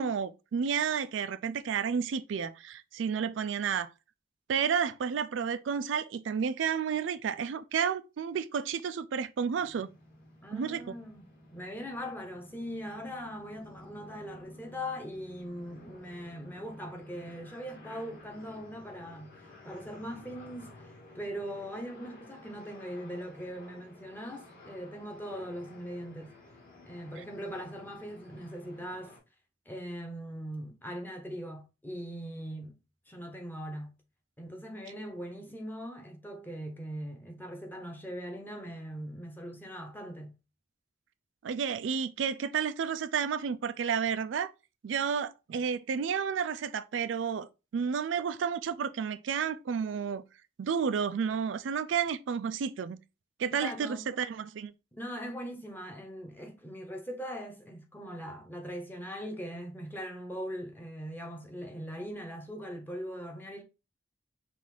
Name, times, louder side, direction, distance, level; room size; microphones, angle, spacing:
voice 1, 0.0-3.9 4.5-9.9 10.5-10.9 27.2-27.3 41.4-44.5 44.8-50.2 50.6-53.0 53.4-54.7, right 7 dB, 85° right, 0.4 m, -31 dB
sound 1, 9.6-29.2, left 2 dB, 50° left, 2.5 m, -53 dB
voice 2, 10.4-19.3 19.6-26.3 26.8-29.1 29.7-32.8 33.1-33.9 34.4-40.4 53.6-54.1 54.9-63.6, equal, 10° left, 0.9 m, -40 dB
5.4 x 2.5 x 3.1 m
head